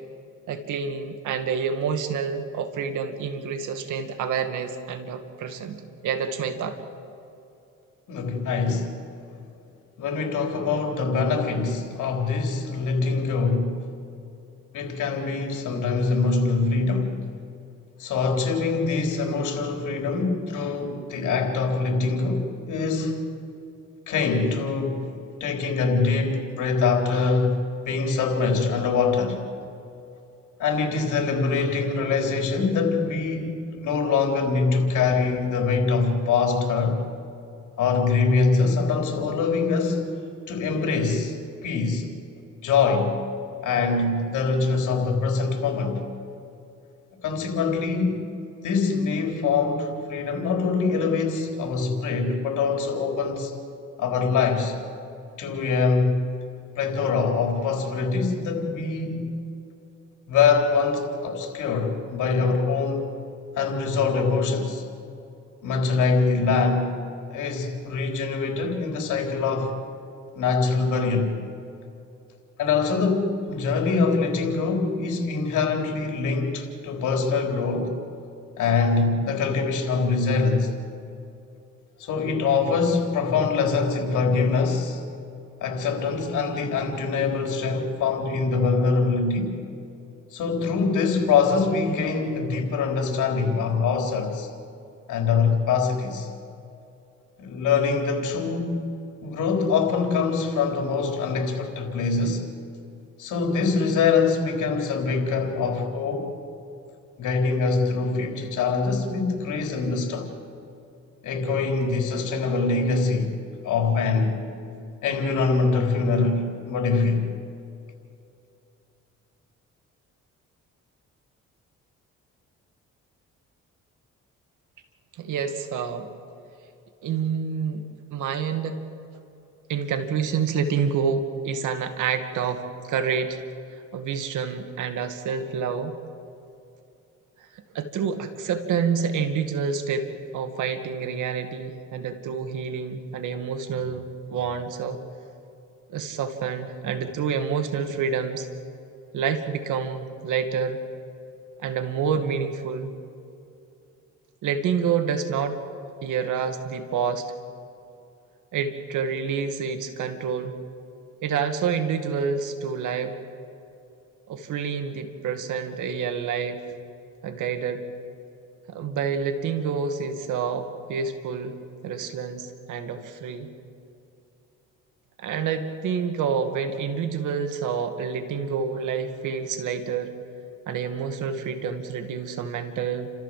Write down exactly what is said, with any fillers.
a clean and a emotional of freedom increases strength, awareness, and uh, present. Yeah, that's my thought. Okay, nice. When we talk about the benefits of this letting go, it can be sometimes emotional freedom. So, achieving this emotional freedom through the act of letting go is akin to taking a deep breath after being submerged underwater. And it is the liberating realization that we no longer need to carry the weight of past hurt or grievances, and also allowing us to embrace peace, joy, and the richness of the present moment. Consequently, this newfound freedom not only elevates our spirit but also opens our lives to a plethora of possibilities that we were once obscured by our own unresolved emotions. Much like the land is regenerated in the cycle of natural burial. And also, the journey of letting go is inherently linked to personal growth and the cultivation of resilience. So, it offers profound lessons in forgiveness, acceptance, and the undeniable strength found in the vulnerability. So, through this process, we gain a deeper understanding of ourselves and our capacities, learning the true growth often comes from the most unexpected places. So, this resilience becomes a beacon of hope, guiding us through future challenges with grace and wisdom, echoing the sustainable legacy of an environmental funeral. What do you feel? Yes, uh, in my end, in conclusions, letting go is an act of courage, wisdom, and self love. Uh, through acceptance, individual step of fighting reality, and uh, through healing and emotional wounds of uh, softened, and through emotional freedoms, life become lighter and uh, more meaningful. Letting go does not erase the past; it releases its control. It also individuals to live fully in the present, a life uh, guided by letting go is uh, peaceful, restless, and uh, free. And I think uh, when individuals are letting go, life feels lighter, and emotional freedoms reduce some mental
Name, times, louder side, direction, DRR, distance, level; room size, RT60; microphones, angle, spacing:
voice 1, 0.5-6.8 125.2-126.1 127.0-127.8 128.1-128.8 129.7-133.4 133.9-135.9 137.5-140.1 140.3-145.0 145.9-148.5 149.1-150.8 151.6-152.9 154.4-155.6 156.0-157.3 158.5-160.5 161.2-163.1 164.3-166.6 167.2-167.8 168.7-171.5 171.8-173.5 175.2-180.1 180.7-183.1, right 6 dB, 80° right, 7 dB, 2.2 m, -28 dB
voice 2, 8.1-8.9 10.0-13.7 14.7-17.1 18.0-23.2 24.1-25.0 25.4-27.6 27.8-29.4 30.6-37.0 37.8-40.0 40.5-41.3 41.6-42.1 42.6-43.2 43.6-46.0 47.2-48.2 48.6-53.5 54.0-54.8 55.4-56.2 56.8-59.3 60.3-63.1 63.6-64.8 65.6-66.9 67.3-69.7 70.4-71.3 72.6-77.9 78.6-80.7 82.0-85.0 85.6-89.5 90.3-94.5 95.1-96.3 97.4-98.9 99.2-102.4 103.2-106.3 107.2-110.3 111.2-113.3 113.6-114.4 115.0-117.3, left 4 dB, 80° left, 3 dB, 3.8 m, -24 dB
30.0 x 14.0 x 7.7 m, 2.7 s
cardioid pair, 90°, 30 cm